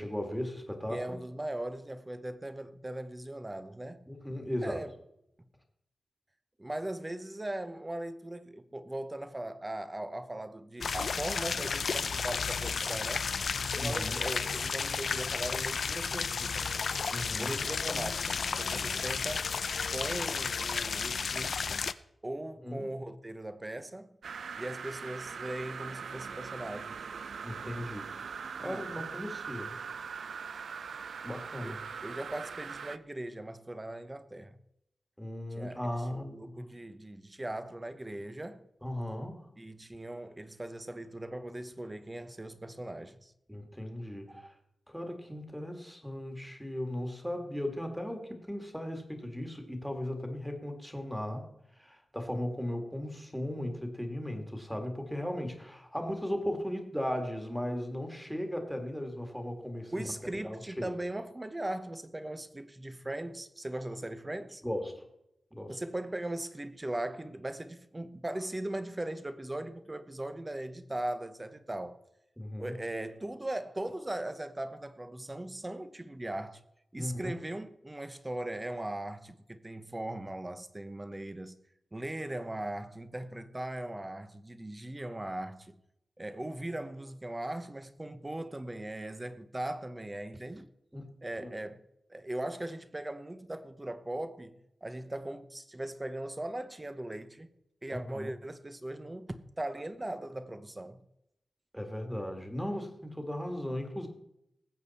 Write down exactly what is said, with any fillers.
Chegou a ver esse que é um dos espetáculo? maiores, já foi até te- televisionados, né? Uhum, exato. É, mas às vezes é uma leitura, que- voltando a falar, a, a, a falar do, de a forma que a gente participa dessa produção, né? Uma leitura, eu, eu, digamos que eu queria falar de leitura científica, ou Uhum, leitura dramática, que você senta com o, o script ou com o uhum, roteiro da peça e as pessoas leem como se fosse personagem. entendi. Olha, não conhecia. Eu, Bacana. eu já participei disso na igreja, mas foi lá na Inglaterra. Hum, Tinha, eles tinham um ah, grupo de, de, de teatro na igreja aham, e tinham, eles faziam essa leitura para poder escolher quem ia ser os personagens. entendi. Cara, que interessante. Eu não sabia. Eu tenho até o que pensar a respeito disso e talvez até me recondicionar da forma como eu consumo entretenimento, sabe? Porque realmente há muitas oportunidades, mas não chega até mim da mesma forma como esse O material script chega. também é uma forma de arte. Você pega um script de Friends, você gosta da série Friends? Gosto, Você gosto. pode pegar um script lá que vai ser dif- um- parecido, mas diferente do episódio, porque o episódio ainda é editado, etc e tal. Uhum, É, tudo é, todas as etapas da produção são um tipo de arte. Escrever uhum, um- uma história é uma arte, porque tem fórmulas, tem maneiras. Ler é uma arte, interpretar é uma arte, dirigir é uma arte. É, ouvir a música é uma arte, mas compor também é, executar também é, entende? É, uhum, é, eu acho que a gente pega muito da cultura pop, a gente tá como se estivesse pegando só a latinha do leite, e a maioria uhum. das pessoas não tá alienada da produção. É verdade. Não, você tem toda a razão. Inclusive.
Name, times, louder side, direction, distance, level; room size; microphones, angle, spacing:
voice 1, 0.0-1.2 4.1-4.8 13.8-14.2 17.1-17.5 18.8-19.1 22.6-22.9 27.4-29.8 31.2-31.8 35.2-36.7 38.8-39.5 43.5-44.5 44.9-51.5 51.8-60.1 60.4-60.8 64.6-65.1 65.5-65.7 72.4-72.8 76.9-77.3 90.9-91.6 98.0-98.3 101.7-104.1, left 1 dB, ahead, 1.9 m, -37 dB
voice 2, 0.9-4.0 4.6-4.9 6.6-13.2 13.7-16.7 17.4-19.5 19.9-21.8 22.2-24.1 24.6-27.0 28.6-28.9 31.6-34.6 35.6-38.7 39.6-43.3 44.3-44.5 59.9-64.6 65.7-72.0 72.6-76.6 76.9-81.6 81.9-85.8 86.2-90.6 91.2-91.8 92.1-97.5 97.8-101.0, right 1 dB, 15° right, 0.8 m, -39 dB
sound 1, 10.8-21.9, left 5 dB, 65° left, 0.5 m, -33 dB
sound 2, 24.2-33.0, right 6 dB, 85° right, 0.4 m, -41 dB
19.5 x 8.3 x 4.2 m
wide cardioid pair, 150°, 0 cm